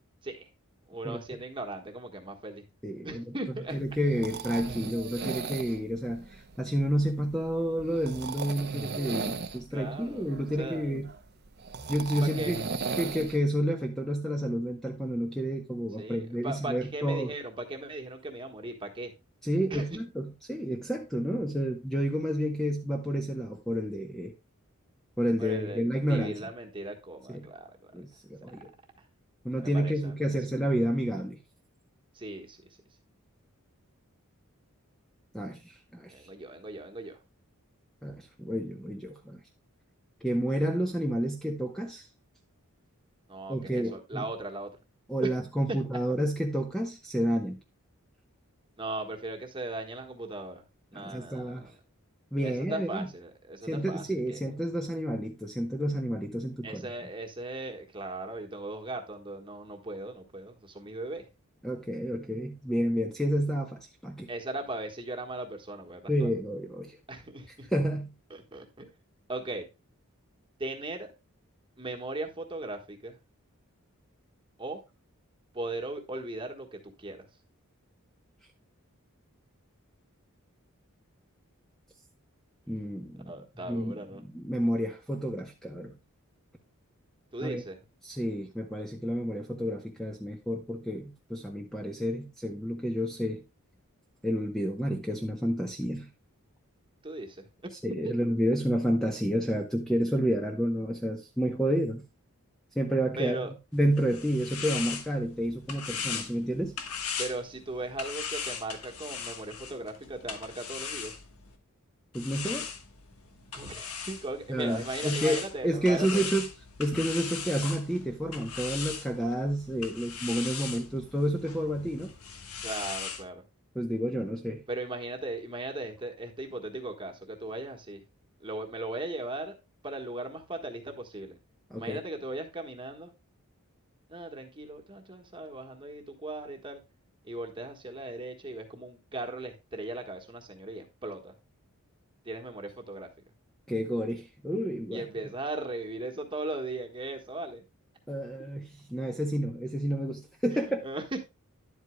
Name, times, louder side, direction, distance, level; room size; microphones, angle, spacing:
voice 1, 0.9-2.6 3.0-3.8 9.7-10.3 10.6-10.9 12.2-12.6 16.0-19.1 19.7-19.8 25.4-27.7 29.6-30.1 32.1-32.6 36.1-37.2 43.3-44.7 45.2-45.3 48.8-50.6 50.9-51.7 52.4-54.4 56.6-61.3 64.3-66.3 67.1-67.7 68.3-68.9 69.3-69.7 70.6-71.1 71.8-73.2 74.6-74.8 75.5-77.3 83.3-84.2 87.3-87.8 97.0-97.7 103.2-103.5 107.2-111.1 113.5-116.3 122.6-123.4 124.7-128.0 128.4-129.6 129.8-131.4 131.8-133.1 134.1-136.8 137.2-141.3 142.2-143.1 144.9-147.6 150.5-151.2, right 2 dB, 25° right, 1.3 m, -38 dB
voice 2, 2.8-3.2 3.7-11.1 11.9-12.6 13.0-17.3 19.4-24.3 25.2-26.4 27.3-27.5 27.9-28.7 29.4-31.4 35.3-36.1 38.0-39.4 40.2-42.1 43.5-44.3 45.1-47.6 50.9-51.7 52.3-53.1 53.7-56.8 61.6-64.3 66.1-67.0 67.7-68.1 82.7-83.3 83.6-84.0 84.3-86.0 87.4-87.6 88.0-93.4 94.2-96.1 97.8-102.0 102.7-106.7 112.1-112.7 114.5-116.5 116.8-122.1 123.7-124.6 131.7-132.0 143.7-145.1 148.1-150.8, equal, ahead, 0.8 m, -30 dB
sound 1, 3.7-13.4, right 4 dB, 50° right, 0.7 m, -37 dB
sound 2, 103.7-111.6 112.1-123.2, left 6 dB, 85° left, 1.3 m, -39 dB
11.0 x 8.1 x 2.2 m
head